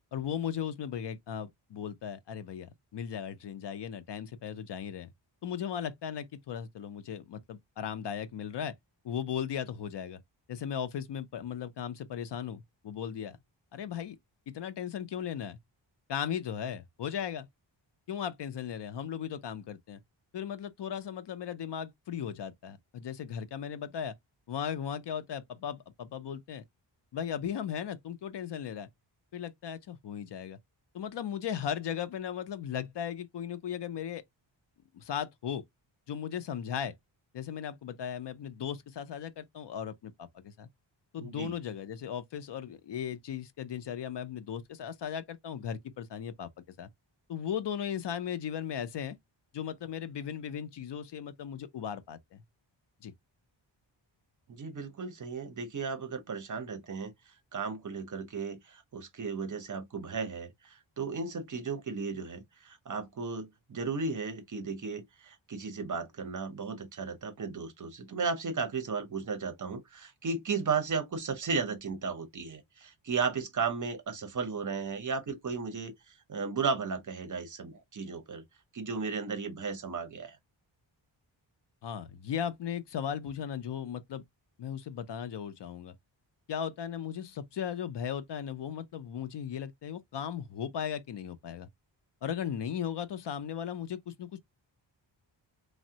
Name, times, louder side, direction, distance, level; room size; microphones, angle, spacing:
voice 1, 0.1-5.1 5.4-8.7 9.0-10.2 10.5-13.4 13.7-14.2 14.5-15.6 16.1-17.5 18.1-20.0 20.3-24.1 24.5-26.6 27.1-28.9 29.3-30.6 30.9-34.2 34.9-35.6 36.1-36.9 37.3-40.7 41.1-46.5 46.8-46.9 47.3-49.2 49.5-52.4 53.0-53.1 81.8-84.2 84.6-85.9 86.5-91.7 92.2-94.4, left 8 dB, 60° left, 0.5 m, -37 dB
voice 2, 41.2-41.5 54.5-78.4 78.7-80.4, right 5 dB, 40° right, 0.6 m, -35 dB
3.4 x 2.1 x 2.7 m
wide cardioid pair, 125°, 47 cm